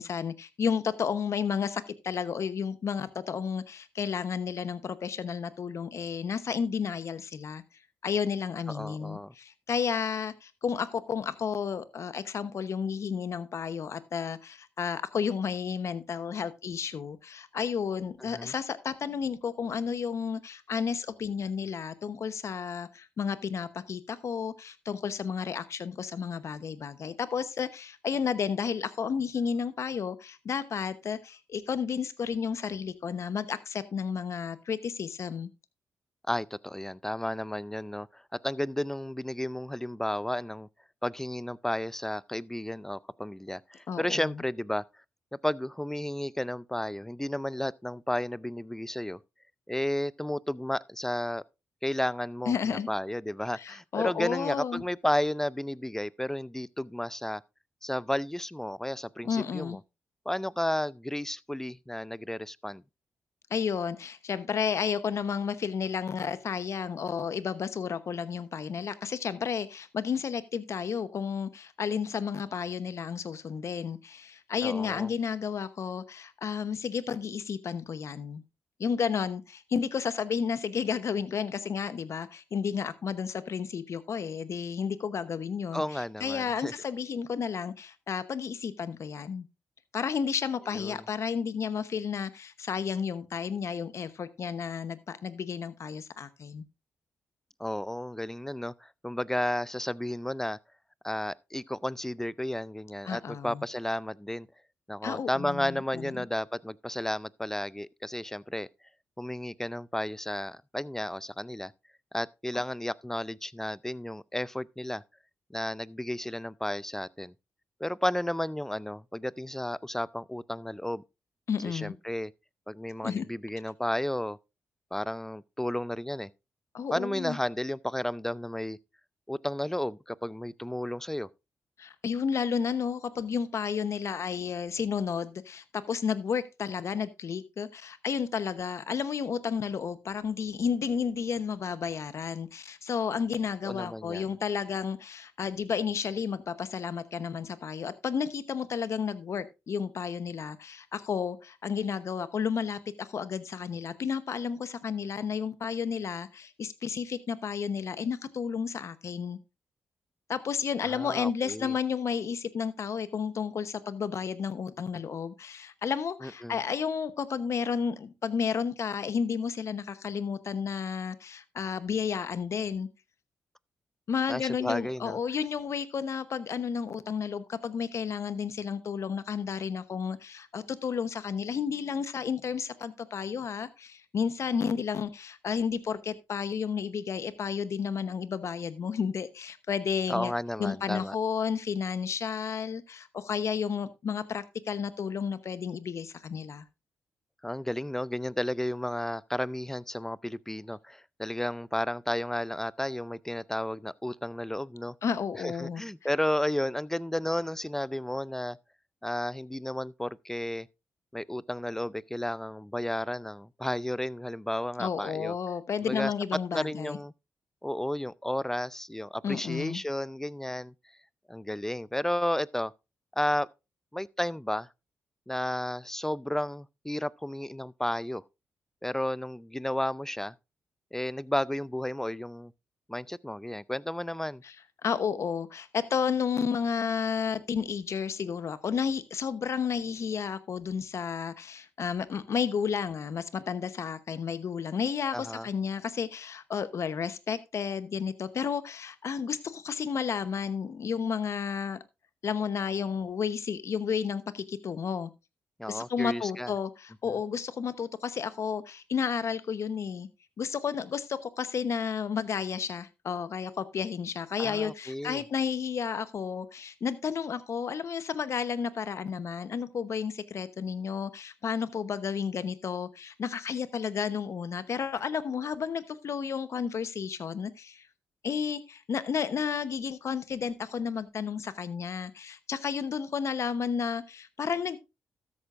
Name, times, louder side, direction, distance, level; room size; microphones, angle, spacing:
voice 1, 0.0-7.6 8.0-35.5 43.9-44.3 52.5-52.9 53.5-54.8 59.2-59.8 63.5-78.4 78.8-89.5 89.9-96.6 103.0-103.6 105.0-106.3 121.5-121.9 123.0-123.2 126.7-127.4 131.8-159.4 160.3-172.9 174.1-190.3 190.6-196.6 205.0-205.8 214.8-217.0 219.2-219.8 234.4-234.5 234.8-251.8 252.2-255.1 255.7-260.1 260.4-277.9 278.2-284.8, left 6 dB, 60° left, 0.9 m, -32 dB
voice 2, 8.7-9.3 18.3-18.5 36.3-40.7 41.0-44.8 45.3-49.2 49.7-51.4 51.8-57.4 57.8-59.8 60.3-62.8 74.6-75.1 85.7-86.7 90.7-91.0 97.6-100.6 101.0-104.5 104.9-108.7 109.2-111.7 112.1-115.0 115.5-117.3 117.8-121.0 121.6-122.3 122.7-124.4 124.9-126.3 126.9-128.8 129.3-131.3 143.6-144.3 160.9-161.7 166.2-166.6 174.3-175.2 190.1-191.2 197.4-204.9 205.4-208.6 209.0-210.7 211.1-215.3 215.8-216.1 216.5-217.1 217.6-220.7 221.3-222.7 223.2-223.5 223.9-224.7 225.3-228.2 228.8-230.3 230.9-232.5 232.9-234.4 245.1-245.5 255.6-256.5 257.1-257.2 264.4-265.2, left 1 dB, 10° left, 0.5 m, -33 dB
13.0 x 8.7 x 2.5 m
supercardioid pair, 45°, 5 cm